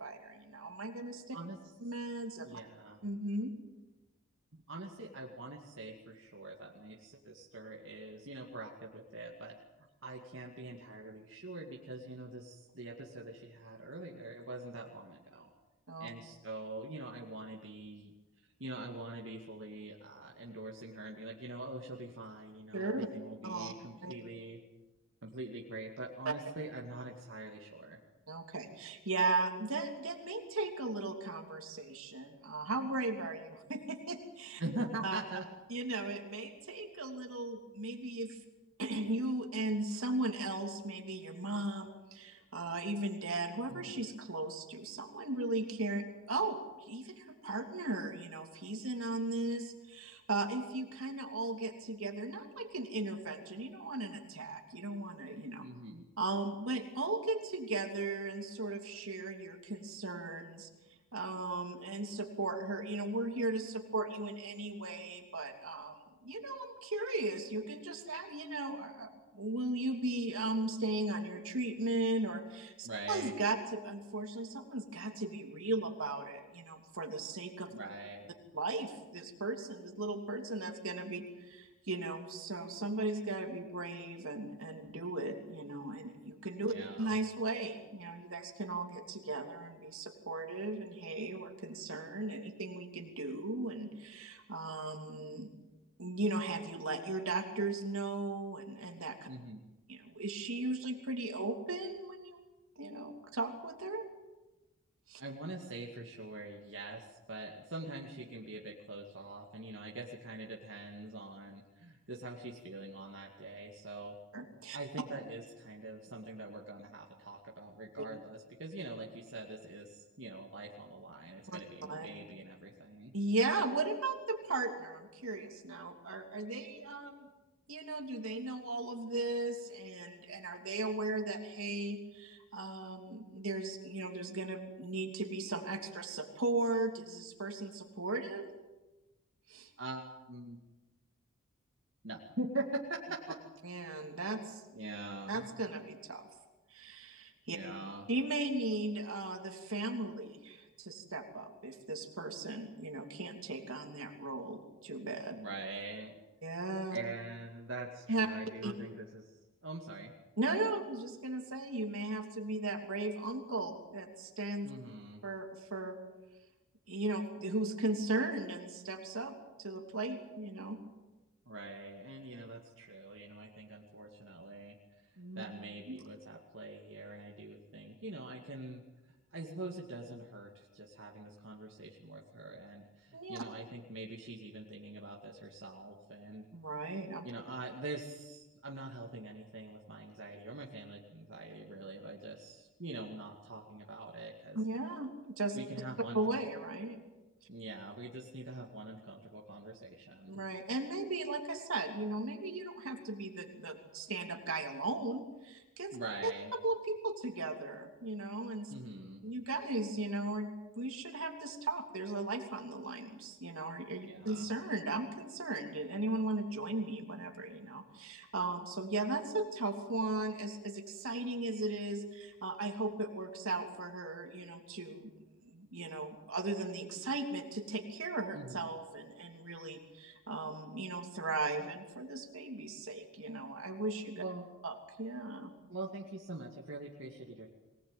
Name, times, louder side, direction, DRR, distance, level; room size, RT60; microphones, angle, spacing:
voice 1, 0.0-1.4 1.8-2.6 3.0-3.5 15.9-16.1 22.7-23.1 23.4-23.7 24.0-24.1 26.2-26.3 28.3-34.6 35.0-35.2 35.7-38.4 38.8-55.6 56.2-60.7 61.1-77.8 78.5-95.5 96.0-99.3 99.9-102.4 102.8-104.1 105.1-105.2 114.3-114.8 121.5-121.6 121.9-122.1 123.1-127.3 127.7-138.5 139.5-139.7 143.6-144.6 145.3-146.3 146.7-147.6 148.1-155.4 156.4-157.0 158.1-158.3 158.6-158.7 160.4-164.7 165.2-165.9 166.9-170.8 175.2-175.4 175.9-176.0 183.1-183.4 186.5-187.3 194.5-195.6 196.1-197.0 200.3-206.0 206.2-206.3 206.6-208.7 209.2-210.5 210.8-225.1 225.4-234.2 234.6-235.5, right 2 dB, 85° right, 4 dB, 3.1 m, -37 dB
voice 2, 2.4-3.0 4.5-9.6 10.0-15.5 16.0-18.1 18.6-24.6 25.2-28.0 34.6-35.5 43.7-44.0 55.6-56.1 72.8-73.3 77.7-78.3 86.6-87.1 99.3-99.7 105.2-114.2 114.7-123.1 139.8-140.7 142.0-143.4 144.7-145.4 147.5-148.1 155.3-156.2 156.9-159.3 159.6-160.1 164.6-165.2 171.5-174.8 175.4-178.8 179.3-186.5 187.2-194.6 195.5-196.2 197.5-200.4 205.9-206.5 208.7-209.2 214.0-214.5 228.3-228.7 234.2-234.5 235.7-237.5, right 2 dB, 65° right, 0 dB, 2.3 m, -44 dB
23.0 x 18.5 x 9.1 m, 1.1 s
head